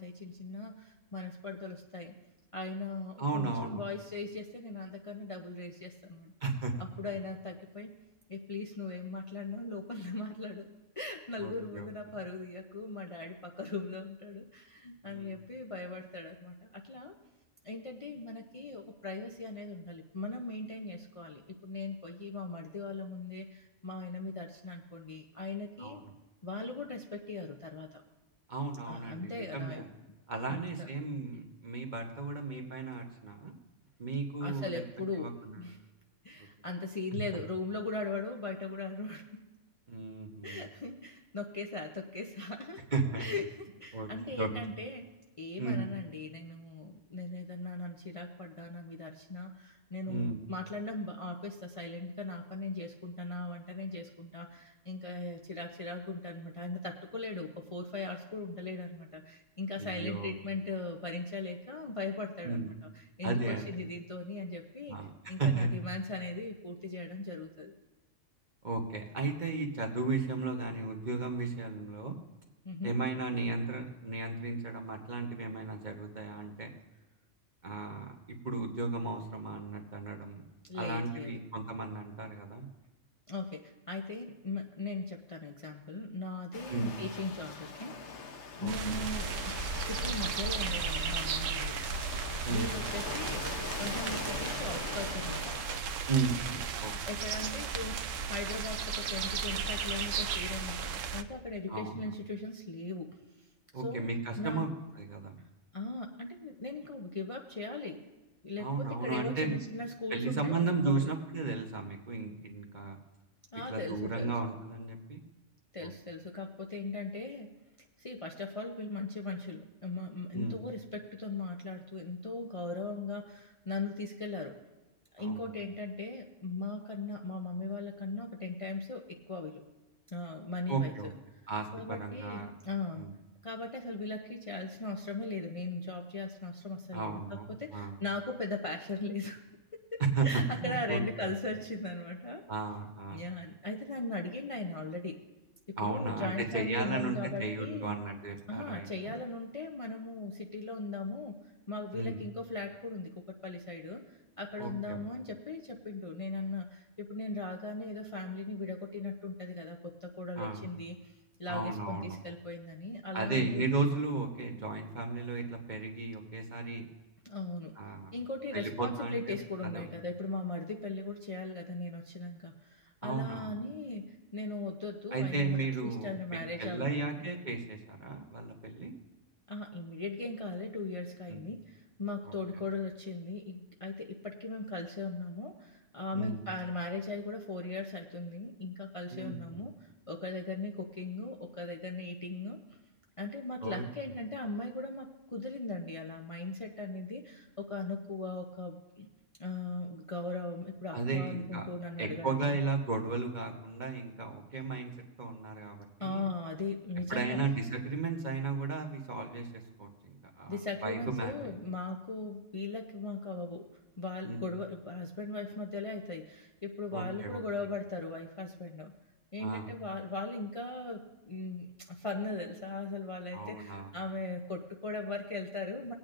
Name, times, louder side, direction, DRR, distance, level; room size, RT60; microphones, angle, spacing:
voice 1, 0.0-2.2 2.5-6.3 6.8-7.9 8.3-10.7 11.0-17.2 17.6-26.0 26.4-27.9 28.9-29.8 30.5-30.9 34.4-35.8 36.2-39.4 40.4-42.8 43.1-45.1 45.4-67.7 72.6-72.9 80.7-81.4 83.3-88.0 88.6-91.8 92.5-93.5 93.8-95.6 97.0-103.2 103.8-104.1 104.4-104.7 105.4-105.5 105.7-108.1 108.4-110.5 110.9-111.1 113.5-114.3 115.7-117.5 118.0-124.6 125.1-129.6 130.1-130.9 131.7-133.1 133.4-139.4 139.7-142.5 143.1-145.2 145.7-147.9 148.5-151.4 151.7-161.0 161.4-163.7 167.2-167.8 168.1-177.3 179.5-189.8 190.1-192.6 193.2-199.1 199.4-202.6 206.0-207.4 210.5-213.7 214.0-218.9 219.3-225.9, left 3 dB, 35° left, 0 dB, 0.7 m, -39 dB
voice 2, 3.2-3.8 6.4-6.7 11.4-11.9 15.0-15.3 25.8-26.1 28.5-29.9 30.3-33.5 34.0-34.8 35.2-35.6 36.4-36.5 37.1-37.2 39.9-40.6 42.9-43.3 43.9-44.1 44.4-44.5 45.6-45.8 50.1-50.4 59.8-60.3 62.4-62.7 63.2-63.6 64.9-65.1 65.4-65.7 68.6-72.2 72.8-76.7 77.6-78.1 78.4-80.5 80.7-82.7 86.7-87.0 88.6-89.0 92.4-92.7 96.1-96.9 101.7-102.1 103.7-104.7 105.0-105.4 108.6-109.6 110.1-113.0 113.7-115.2 115.8-115.9 120.3-120.6 125.2-125.5 130.7-131.1 131.5-132.5 132.9-133.1 136.9-137.9 140.1-141.4 142.5-143.2 145.8-149.2 151.9-152.2 154.6-155.0 160.4-160.7 161.5-162.2 163.1-166.8 167.7-168.1 168.5-169.4 169.6-169.8 173.0-173.6 175.1-178.9 181.3-181.4 182.2-182.3 186.1-186.4 189.1-189.7 193.6-193.9 200.9-201.7 202.0-204.9 205.2-206.3 207.1-211.5 214.2-214.5 216.9-217.4 219.4-219.7 223.3-223.9, right 3 dB, 40° right, 2 dB, 1.2 m, -35 dB
Waves surf, 86.5-95.8, left 4 dB, 65° left, 1.2 m, -41 dB
sound 1, 88.7-101.2, right 5 dB, 80° right, 1.0 m, -35 dB
19.5 x 8.8 x 2.5 m, 1.1 s
omnidirectional pair, 1.3 m